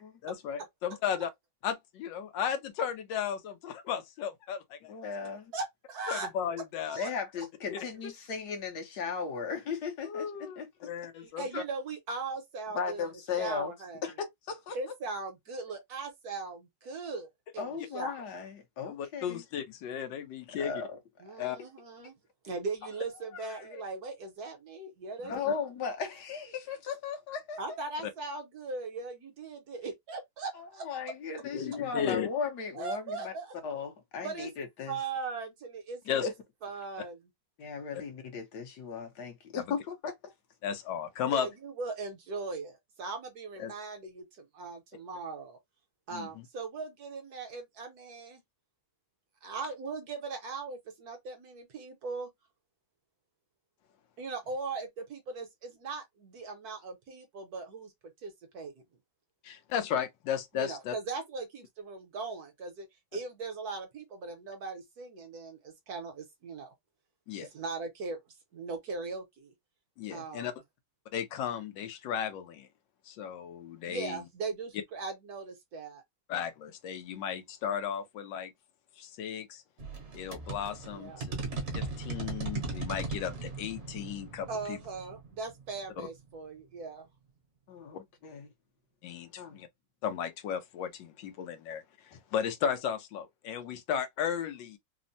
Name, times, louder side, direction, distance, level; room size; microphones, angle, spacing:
voice 1, 0.2-1.3 1.6-4.9 6.1-7.0 7.7-7.8 10.0-11.6 17.8-17.9 18.8-20.7 21.4-21.6 25.2-25.5 31.5-32.3 36.1-36.3 39.6-39.7 40.6-41.5 43.6-43.7 46.1-46.4 59.4-60.9 67.3-67.5 70.0-70.5 71.1-72.7 73.1-74.2 76.3-78.5 79.0-79.6 80.1-81.3 81.7-84.8 86.0-86.1 89.0-89.7 90.0-94.8, left 8 dB, 90° left, 1.3 m, -35 dB
voice 2, 4.9-5.5 6.9-10.9 12.7-13.7 14.0-14.9 17.6-19.4 20.6-21.0 21.3-21.5 23.3-23.8 25.3-27.8 30.5-33.3 33.6-35.0 36.2-36.3 37.6-40.3 70.1-70.2 87.7-88.5 89.4-89.6, left 6 dB, 70° left, 1.3 m, -37 dB
voice 3, 5.5-6.3 6.9-7.1 11.2-13.1 13.4-14.0 14.7-17.3 17.5-18.2 21.2-22.1 22.4-25.6 27.6-30.9 32.7-33.5 34.2-34.5 34.9-36.3 36.6-37.2 41.2-45.6 46.1-48.4 49.4-52.3 54.2-57.9 58.2-58.8 60.5-62.9 63.1-66.7 67.4-68.2 68.5-69.5 70.1-70.5 73.9-76.0 80.9-81.2 84.5-87.1, right 4 dB, 65° right, 1.2 m, -39 dB
sound 1, 79.8-86.2, right 3 dB, 45° right, 1.0 m, -38 dB
3.5 x 2.1 x 2.6 m
omnidirectional pair, 2.0 m